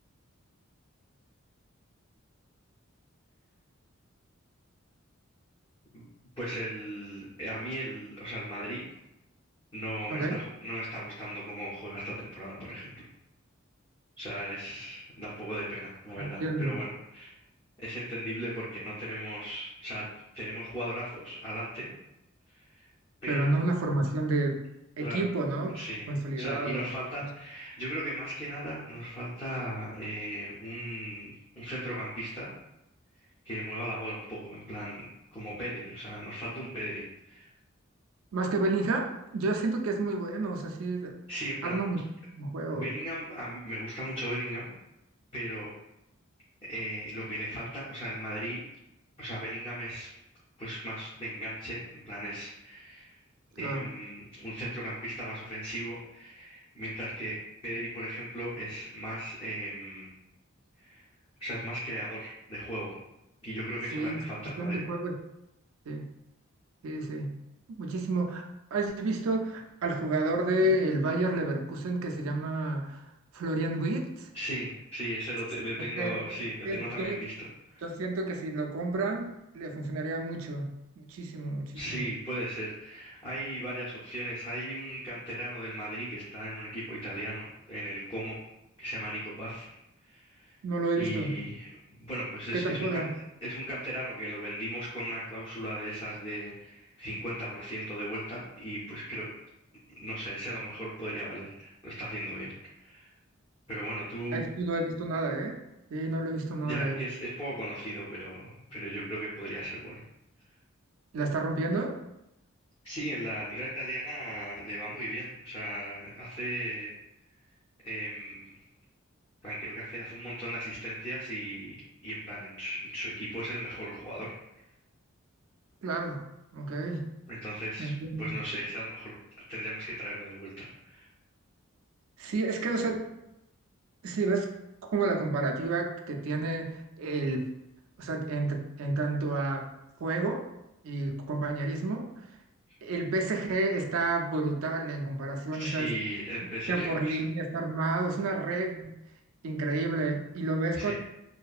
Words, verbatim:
Pues el, a mí el, o sea, el Madrid no me está, ¿Vale? no me está gustando cómo juega esta temporada, por ejemplo. O sea, es, da un poco de pena, la verdad. Pero Entiendo. bueno, es entendible porque no tenemos, o sea, tenemos jugadorazos adelante, Pero no pero una formación de claro, equipo, ¿no? sí. O sea, y nos Consolidado. falta, yo creo que más que nada nos falta eh, un, un centrocampista que mueva la bola un poco, en plan, como Pedri, o sea, nos falta un Pedri. Más que Bellingham, yo siento que es muy bueno, o sea, sí, Sí, en arma plan, un un juego. Bellingham, a- me gusta mucho Bellingham, pero eh, lo que le falta, o sea, en Madrid, o sea, Bellingham es pues más de enganche, en plan es Claro. eh, un centrocampista más ofensivo, mientras que Pedri, por ejemplo, es más, eh, o sea, es más creador de juego. Y yo creo que eso le Sí, hace falta al plan de Madrid. juego. Sí, sí, sí. Muchísimo. ¿Has visto al jugador del Bayer Leverkusen que se llama Florian Wirtz? Sí, sí, ese lo, te- le tengo, Ese, sí, lo tengo que, también visto. que yo siento que si lo compran, le funcionaría mucho. Muchísimo, Sí, muchísimo. puede ser. Hay varias opciones. Hay un canterano del Madrid que está en un equipo italiano, en el Como, que se llama Nico Paz. No lo he visto. Y bueno, pues ¿Qué es, tal es un, can- juega? es un canterano que lo vendimos con una cláusula de esas de cincuenta por ciento de vuelta y pues creo, no sé, ese a lo mejor podría valer. Lo está haciendo bien. Pero bueno, tú No he visto nada, ¿eh? Sí, no lo he visto nada ya de él. es, es poco conocido, pero, pero yo creo que podría ser bueno. ¿La está rompiendo? Sí, en la liga italiana le va muy bien. O sea, hace, em, plan, creo que hace, hace un montón de asistencias y, y en plan, su, su equipo es el mejor jugador. Claro, ok. Entonces, pues no Entiendo. sé, a lo mejor tendremos que traerlo de vuelta. Sí, es que, o sea, si ves como la comparativa que tiene el, o sea, en, en tanto a juego y compañerismo, el P S G está brutal en comparación, o sea, es Sí, el línea P S G, por pues línea, está armado, es una red increíble. Y lo ves con, sí,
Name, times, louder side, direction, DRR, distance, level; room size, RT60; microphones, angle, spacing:
voice 1, 6.4-8.8 9.7-12.9 14.2-17.4 17.8-20.1 20.3-21.9 22.5-22.9 23.2-23.6 25.0-25.3 25.7-26.0 26.3-32.5 33.4-37.5 41.3-41.8 42.6-44.7 45.3-45.7 46.7-48.6 49.2-50.1 50.6-53.2 53.6-60.1 60.8-61.0 61.4-63.0 63.4-64.8 74.3-77.8 81.7-88.4 88.8-89.7 90.0-90.5 90.9-91.7 92.0-93.0 93.4-99.3 100.0-102.5 102.8-103.1 103.7-104.5 106.6-110.0 112.8-116.9 117.8-118.6 119.4-121.8 122.0-124.3 127.3-127.9 128.2-129.1 129.5-131.1 145.5-147.2 150.7-150.9, right 1 dB, 25° left, -9 dB, 0.5 m, -37 dB
voice 2, 10.1-10.4 16.2-16.7 23.3-24.6 25.0-25.7 26.1-26.9 38.3-41.1 41.6-42.0 42.3-42.9 53.6-53.9 63.9-65.1 65.9-66.1 66.8-67.3 67.8-73.0 73.3-74.3 76.0-76.2 76.6-77.2 77.8-79.3 79.5-82.1 90.6-91.4 92.5-93.1 104.3-105.6 105.9-107.0 111.1-112.0 125.8-126.2 126.5-127.1 127.8-128.2 132.2-133.1 134.0-134.5 134.9-137.5 138.0-139.7 140.0-140.5 140.8-142.2 142.8-145.9 146.7-148.9 149.4-150.9, right 2 dB, 80° right, 3 dB, 0.4 m, -30 dB
2.7 x 2.4 x 2.3 m, 0.88 s
head